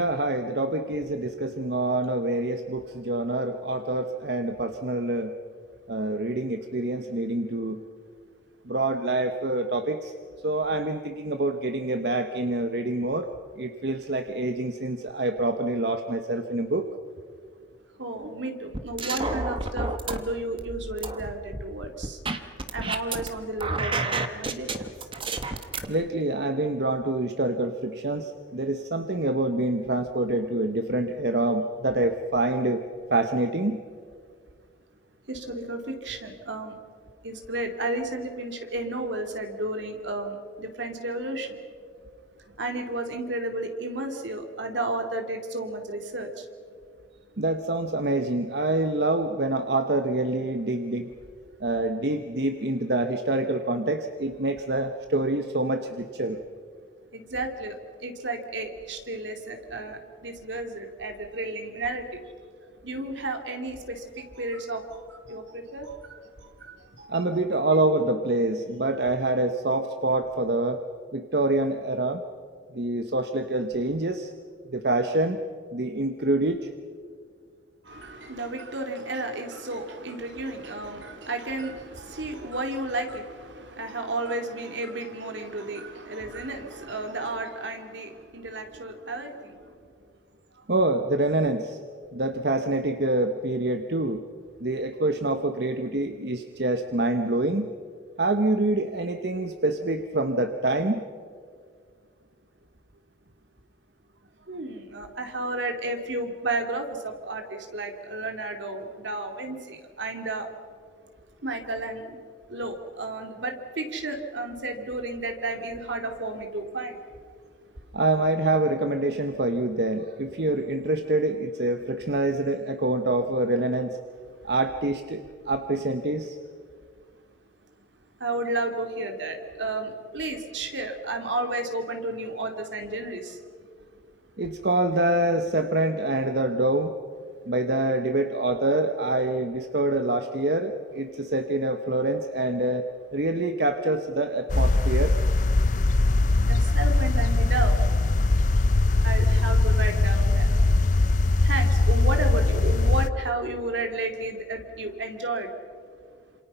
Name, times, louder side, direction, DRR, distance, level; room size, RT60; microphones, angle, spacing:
voice 1, 0.0-5.3 5.9-7.8 8.7-10.1 10.4-13.3 13.6-16.9 24.7-24.8 25.9-32.8 33.1-33.8 47.4-51.1 51.6-56.4 67.1-70.8 71.1-72.2 72.7-74.3 74.7-75.4 75.7-76.7 90.7-91.8 92.1-94.2 94.6-97.6 98.2-101.0 117.9-124.0 124.4-126.4 134.4-136.9 137.5-142.8 143.1-145.1, right 2 dB, 60° right, 7 dB, 1.0 m, -26 dB
voice 2, 18.0-22.2 22.7-24.8 35.3-36.7 37.2-41.6 42.6-46.4 57.1-57.7 58.0-62.2 62.8-66.2 66.6-67.2 77.8-89.6 104.5-110.5 111.4-112.2 112.5-117.0 128.2-133.4 146.4-147.8 149.0-150.5 151.4-155.5, right 2 dB, 75° right, 5 dB, 2.9 m, -32 dB
sound 1, 18.7-20.2 20.6-23.3 23.6-25.9, right 3 dB, 25° right, 1.3 m, -30 dB
sound 2, 144.5-153.1, left 2 dB, 40° left, 0.6 m, -21 dB
27.5 x 27.5 x 5.8 m, 2.1 s
head